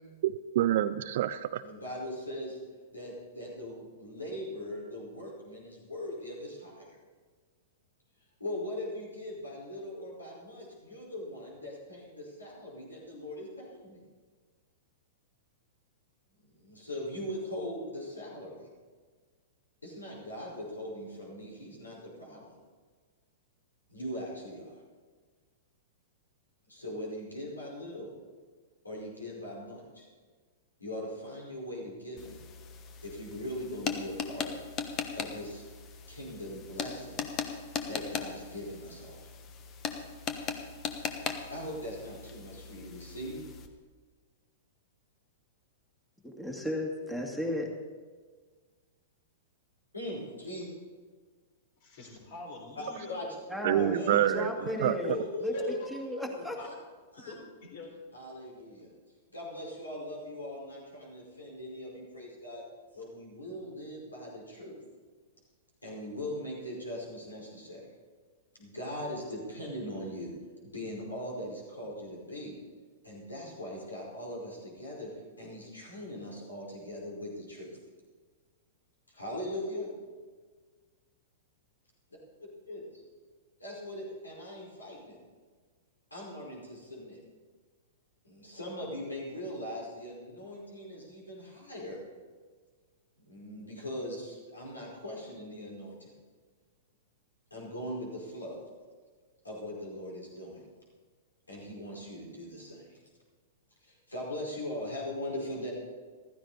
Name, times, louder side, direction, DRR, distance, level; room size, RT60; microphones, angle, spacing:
voice 1, 0.2-1.6 53.6-54.5 54.8-54.9, right 12 dB, 50° right, 12 dB, 0.4 m, -27 dB
voice 2, 1.6-2.6 2.9-7.0 8.4-14.0 16.6-18.7 19.8-22.6 23.9-24.7 26.7-28.1 28.8-30.1 30.8-32.4 33.0-34.5 35.1-35.6 36.1-37.2 37.8-39.3 41.4-43.4 49.9-50.7 52.7-53.4 53.8-55.7 56.3-56.7 57.1-57.3 58.1-58.9 59.3-62.6 62.9-64.8 65.8-67.8 68.6-70.3 70.6-72.6 73.0-75.1 75.4-77.7 79.1-79.9 82.7-82.8 83.6-85.2 86.1-87.2 88.2-92.0 93.2-96.1 97.5-98.6 99.4-100.7 101.5-103.0 103.8-105.7, left 1 dB, 80° left, -3 dB, 5.0 m, -40 dB
sound 1, 32.2-43.7, left 6 dB, 30° left, 1.1 m, -39 dB
voice 3, 46.2-47.7 53.5-55.5 55.9-56.6, left 1 dB, 5° left, 1 dB, 2.2 m, -35 dB
voice 4, 51.8-53.2 55.5-55.9 56.6-56.7 57.2-57.9, equal, 45° left, 1 dB, 3.7 m, -43 dB
15.0 x 14.0 x 4.3 m, 1.5 s
figure-of-eight pair, 100°, 0 cm